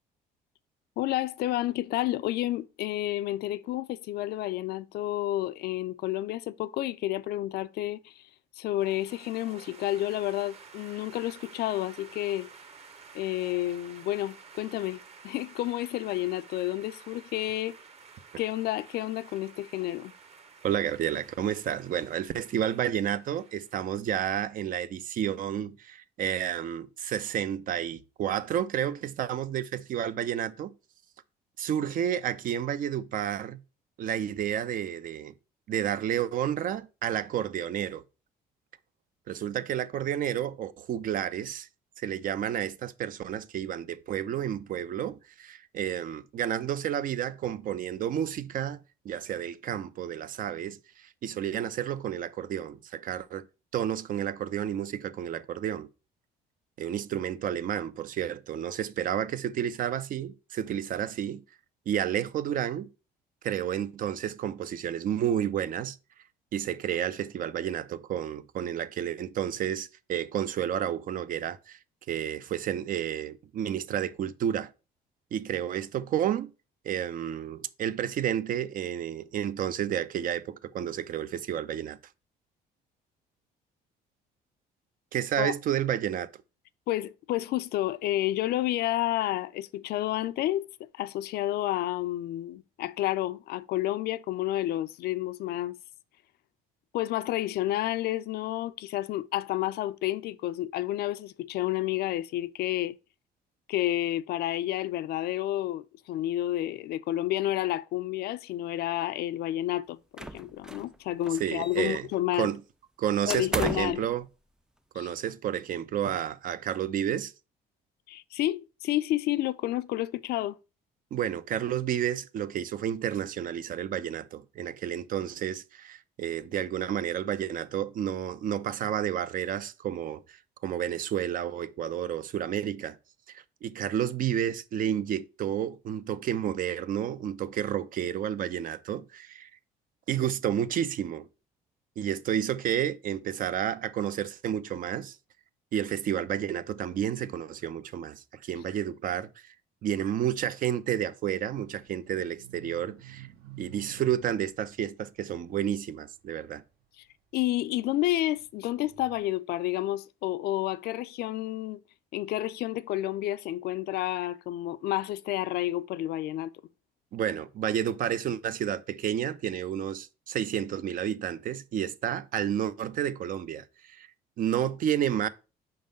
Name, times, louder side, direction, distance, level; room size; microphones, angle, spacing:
voice 1, 1.0-8.2 8.6-12.5 13.1-15.0 15.2-17.8 18.4-20.1 85.4-85.5 86.9-90.7 90.9-95.8 96.9-103.0 103.7-112.5 113.3-114.0 115.0-115.1 118.1-120.6 157.0-157.1 157.3-161.8 162.1-166.5, left 15 dB, 70° left, 0.4 m, -30 dB
sound 1, 8.8-24.3, right 5 dB, 40° right, 1.1 m, -52 dB
voice 2, 20.6-30.7 31.6-33.6 34.0-35.3 35.7-38.0 39.3-41.7 42.0-48.8 49.0-53.5 53.7-55.9 56.8-61.4 61.9-62.9 63.4-66.0 66.5-71.8 72.1-74.7 75.3-76.5 76.8-82.0 85.1-86.3 111.4-112.1 112.3-112.6 113.0-114.3 114.9-117.3 121.1-133.0 133.3-139.5 140.1-141.3 142.0-145.2 145.7-149.5 149.8-153.3 153.6-156.6 167.1-174.1 174.4-175.3, right 10 dB, 55° right, 0.5 m, -31 dB
sound 2, 110.2-111.0 111.2-112.2 113.3-114.0, right 1 dB, 5° right, 0.3 m, -35 dB
sound 3, 151.3-156.8 157.3-159.2, right 12 dB, 70° right, 1.3 m, -51 dB
5.2 x 3.9 x 5.2 m
cardioid pair, 110°, 17 cm